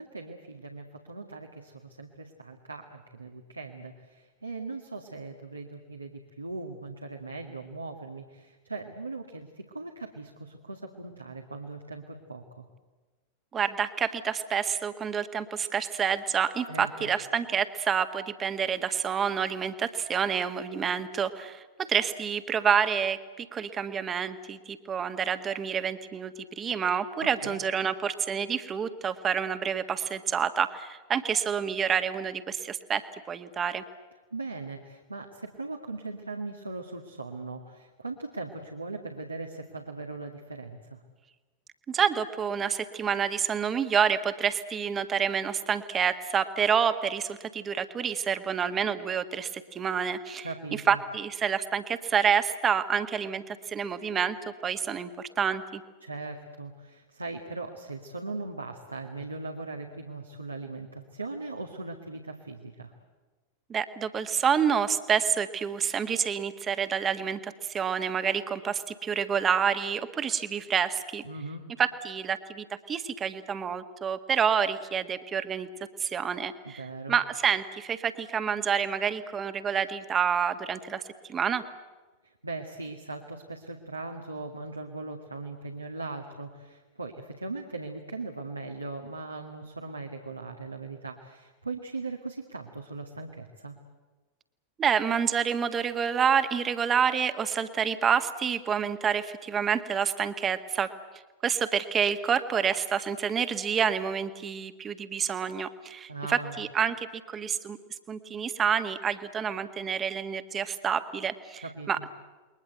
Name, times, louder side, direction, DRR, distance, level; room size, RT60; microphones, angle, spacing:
voice 1, 0.0-12.6 16.7-17.1 27.2-27.6 34.3-41.0 50.4-51.0 56.0-62.9 71.2-71.7 76.6-77.2 82.4-93.8 106.1-106.6 111.6-112.1, right 3 dB, 80° right, 2 dB, 2.1 m, -39 dB
voice 2, 13.5-33.8 41.9-50.5 50.9-54.4 54.6-55.8 63.7-71.2 71.8-75.7 76.0-76.8 77.1-81.0 81.3-81.6 94.8-100.9 101.4-107.8 108.1-112.1, right 7 dB, 25° right, 9 dB, 1.7 m, -28 dB
29.0 x 22.0 x 8.1 m, 1.3 s
figure-of-eight pair, 90°, 0 cm